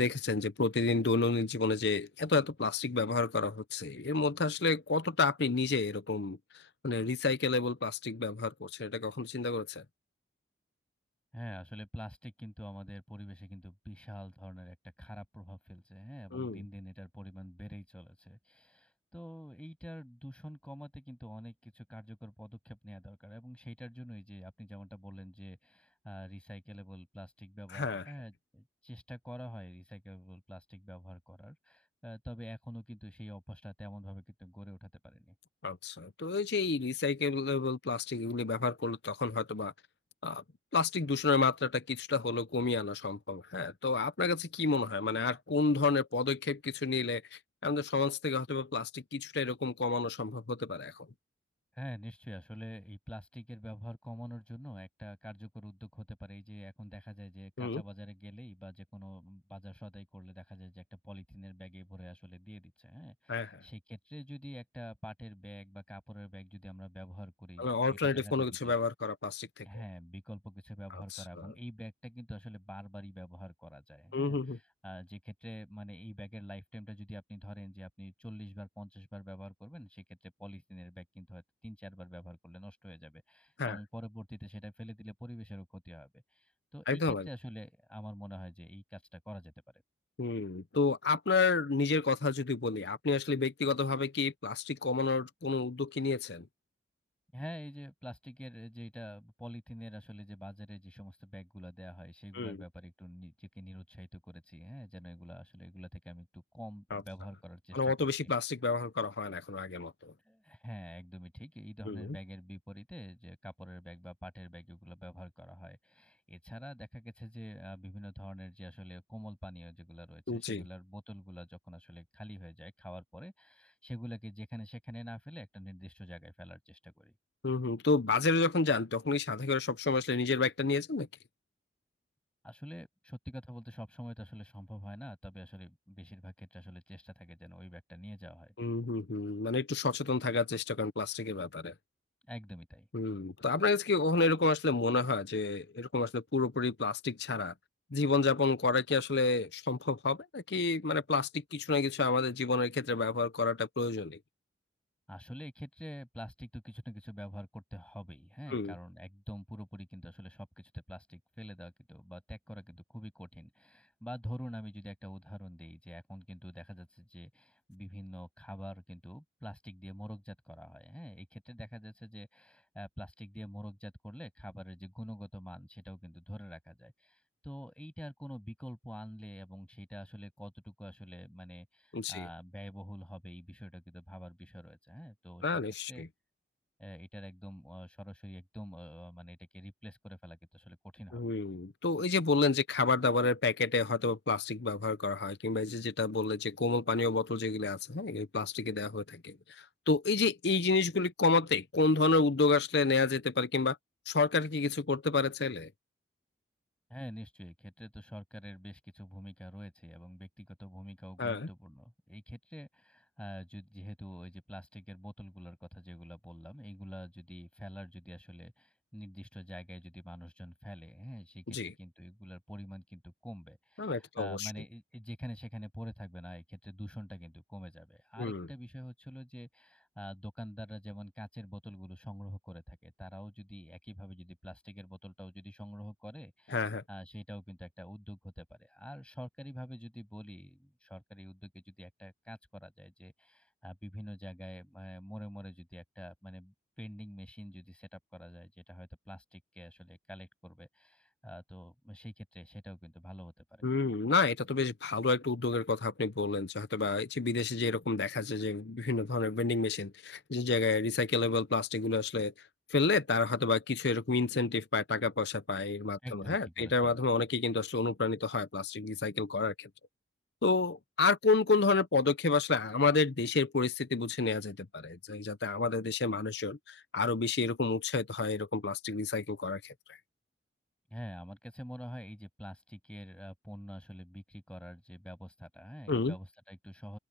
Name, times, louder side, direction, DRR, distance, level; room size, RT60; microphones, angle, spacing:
voice 1, 0.0-6.4 6.8-9.8 16.3-16.6 27.7-28.0 35.6-39.7 40.2-40.4 40.7-47.2 47.6-51.1 57.6-57.8 63.3-63.5 67.6-69.8 71.1-71.5 74.1-74.6 83.6-83.8 86.9-87.2 90.2-96.5 102.3-102.6 106.9-107.0 107.7-110.1 111.9-112.0 120.3-120.6 127.4-131.1 138.6-141.7 142.9-147.5 147.9-154.2 158.5-158.7 181.9-182.3 185.4-186.1 191.1-199.4 199.9-203.8 204.1-205.7 211.2-211.5 221.5-221.7 223.8-224.5 228.2-228.5 236.5-236.8 253.6-262.3 262.7-269.7 270.4-279.7 285.9-286.1, left 4 dB, 60° left, 0.7 m, -30 dB
voice 2, 11.3-35.3 51.8-68.7 69.6-89.5 97.3-108.3 110.3-127.1 132.4-138.5 142.3-142.9 155.1-185.6 185.9-186.1 186.8-191.2 206.9-236.6 236.9-253.7 266.0-267.0 280.9-287.0, equal, 5° left, 7.4 m, -47 dB
open air
head